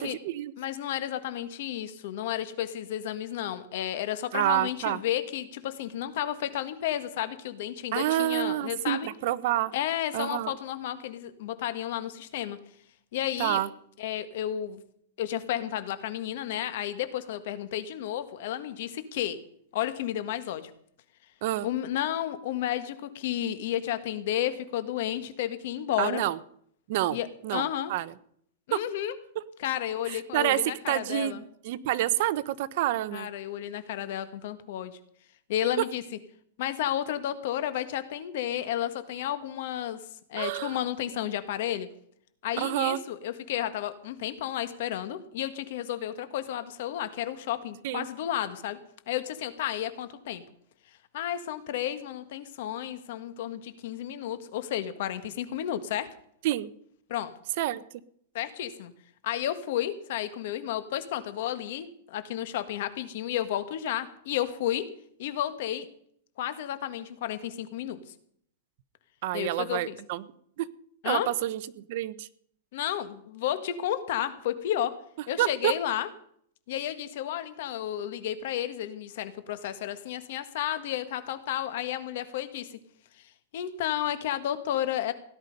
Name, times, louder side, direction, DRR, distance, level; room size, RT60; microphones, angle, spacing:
voice 1, 0.0-0.5 4.3-5.0 7.9-9.7 10.1-10.5 13.4-13.7 21.4-21.7 26.0-26.4 26.9-27.2 27.4-27.6 27.9-28.1 28.7-28.8 30.1-33.3 40.4-40.8 42.6-43.0 47.8-48.1 56.4-56.7 57.6-57.8 69.2-70.2 70.6-70.7 71.0-72.3 75.4-75.7, right 14 dB, 50° right, 16 dB, 0.8 m, -28 dB
voice 2, 0.6-9.1 9.7-12.6 13.1-13.6 14.0-14.8 15.2-19.4 19.7-20.7 21.6-26.2 27.1-27.3 27.5-27.9 28.7-29.1 29.6-31.4 33.1-35.0 35.5-36.0 36.6-40.0 40.3-41.9 42.4-48.8 49.1-50.4 51.1-56.1 57.1-57.3 58.3-58.9 59.2-64.9 65.2-65.9 66.4-68.0 69.3-70.0 71.0-71.3 72.7-75.0 75.3-76.1 76.7-82.8 83.2-85.1, left 11 dB, 60° left, 11 dB, 1.7 m, -32 dB
17.0 x 11.0 x 5.4 m, 0.66 s
supercardioid pair, 155°, 0 cm